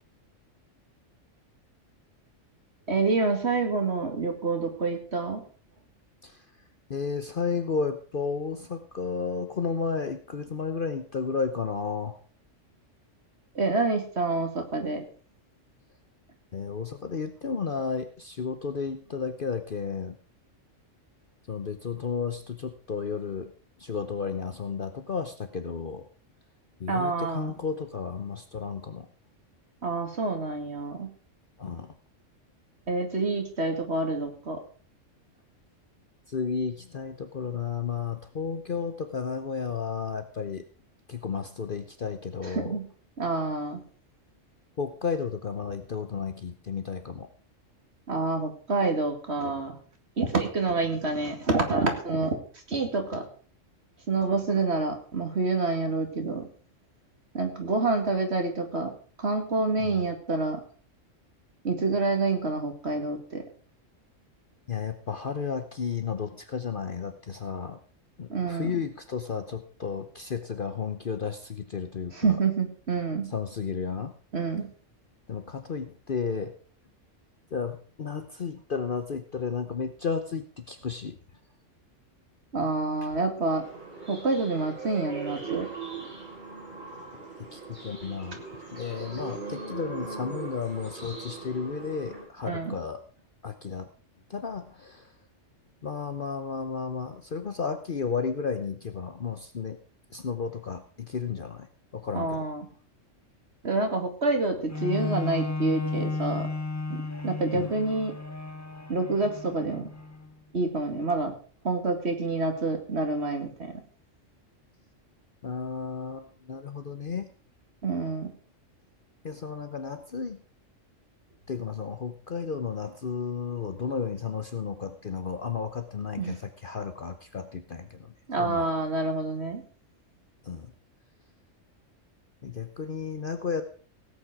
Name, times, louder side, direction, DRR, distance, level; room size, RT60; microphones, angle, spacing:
voice 1, 2.9-5.4 13.5-15.0 26.9-27.5 29.8-31.1 32.9-34.6 42.4-42.9 43.2-43.8 48.1-49.8 50.2-52.4 52.7-53.3 54.1-56.5 57.3-58.9 59.2-60.6 61.6-63.4 68.3-68.7 72.1-73.3 74.3-74.7 82.5-83.6 84.1-85.7 92.5-92.7 102.1-102.7 103.6-106.5 106.9-108.1 108.9-109.9 110.5-111.3 111.6-113.7 117.8-118.3 126.2-126.4 128.3-129.6, right 3 dB, 55° right, 4 dB, 2.5 m, -27 dB
voice 2, 6.9-12.2 16.5-20.2 21.5-23.5 23.8-26.1 26.8-29.1 31.6-31.9 36.3-40.7 41.1-42.8 44.8-47.3 59.8-60.0 64.7-67.8 68.2-72.4 73.3-74.1 75.3-76.5 77.5-81.2 87.1-88.4 88.7-93.0 93.4-93.9 94.3-95.1 95.8-99.8 100.1-101.7 101.9-102.5 107.5-107.7 115.4-117.3 119.2-120.4 121.5-128.7 130.4-130.7 132.4-133.6, left 5 dB, 45° left, 8 dB, 1.0 m, -33 dB
sound 1, 83.6-92.2, right 4 dB, 35° right, 5.3 m, -40 dB
Bowed string instrument, 104.7-110.3 111.0-111.1, left 3 dB, 15° left, 0.8 m, -33 dB
17.0 x 8.7 x 4.8 m, 0.41 s
omnidirectional pair, 1.3 m